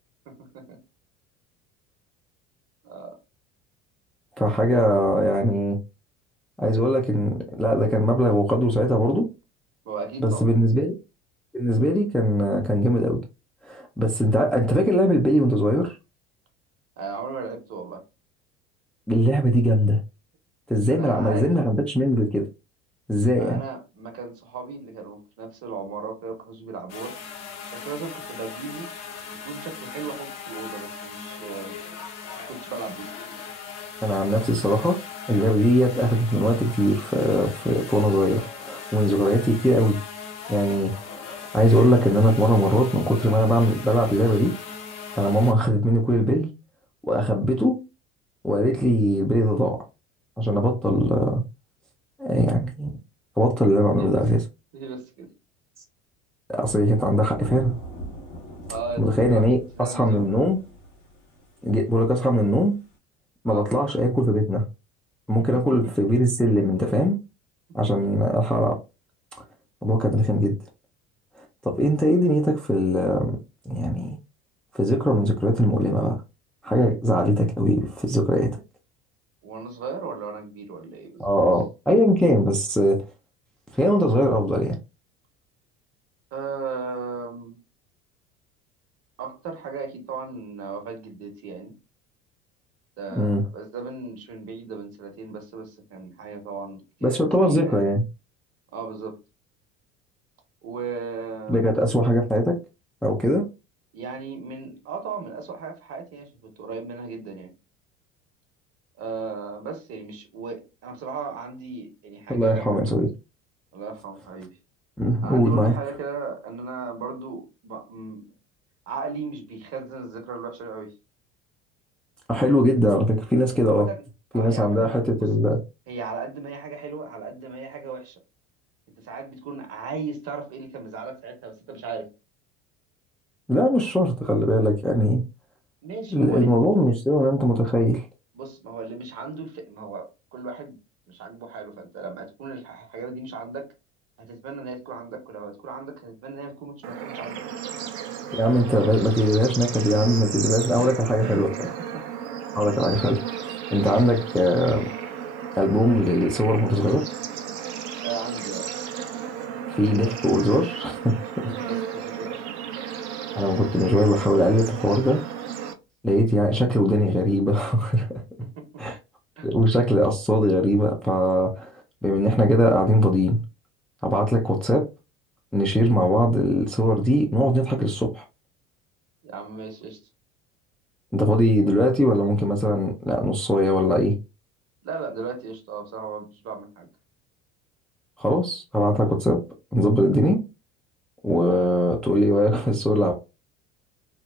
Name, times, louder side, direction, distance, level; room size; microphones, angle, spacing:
voice 1, 0.3-0.8 2.8-3.1 4.7-5.0 9.8-10.5 17.0-18.0 20.9-21.5 23.4-27.2 27.7-28.9 29.3-31.8 32.4-33.1 53.9-54.2 54.7-55.3 58.7-59.5 59.7-60.3 63.4-63.7 65.4-65.9 67.8-68.2 79.4-81.3 86.3-87.6 89.2-91.7 93.0-97.9 98.7-99.2 100.6-101.7 103.9-107.5 109.0-113.0 113.7-114.5 115.2-118.3 118.9-120.9 123.6-124.0 124.3-125.3 125.9-128.1 129.0-132.1 135.8-136.6 136.9-137.0 138.3-140.8 141.1-143.7 144.2-147.4 150.8-152.1 153.7-154.0 158.0-158.7 161.4-162.5 168.4-168.9 169.4-169.5 179.2-180.0 184.8-186.9 191.5-191.7, right 5 dB, 45° right, 0.9 m, -36 dB
voice 2, 4.4-5.8 6.6-9.3 10.2-11.0 11.5-13.2 13.7-16.0 19.1-20.0 20.7-22.5 23.1-23.6 34.0-35.0 35.3-40.0 40.5-41.2 41.5-44.6 45.2-46.5 47.0-47.8 48.4-49.8 50.4-51.4 52.2-52.9 53.4-54.4 56.5-57.8 59.0-60.6 61.6-62.7 63.4-64.6 65.3-67.2 67.7-68.8 69.8-70.5 71.6-73.4 73.7-74.2 74.7-76.2 76.6-78.6 81.2-83.0 83.7-84.8 93.2-93.4 97.0-98.0 101.5-102.6 103.0-103.5 112.3-113.1 115.0-115.7 122.3-123.9 124.3-125.6 133.5-135.3 136.1-138.1 148.3-151.7 152.5-153.2 153.5-154.9 155.6-157.1 159.7-161.2 163.4-165.2 166.0-168.2 168.8-169.0 169.4-171.7 172.0-173.4 174.0-174.9 175.5-178.2 181.1-184.2 188.2-189.4 189.7-190.4 191.2-193.1, equal, 5° left, 0.3 m, -21 dB
sound 1, 26.9-45.5, left 6 dB, 50° left, 0.7 m, -39 dB
Thunder / Rain, 56.6-63.0, equal, 75° left, 1.2 m, -40 dB
Bird / Insect / Frog, 146.8-165.7, right 9 dB, 75° right, 0.5 m, -34 dB
2.9 x 2.0 x 2.2 m
hypercardioid pair, 75°, 34 cm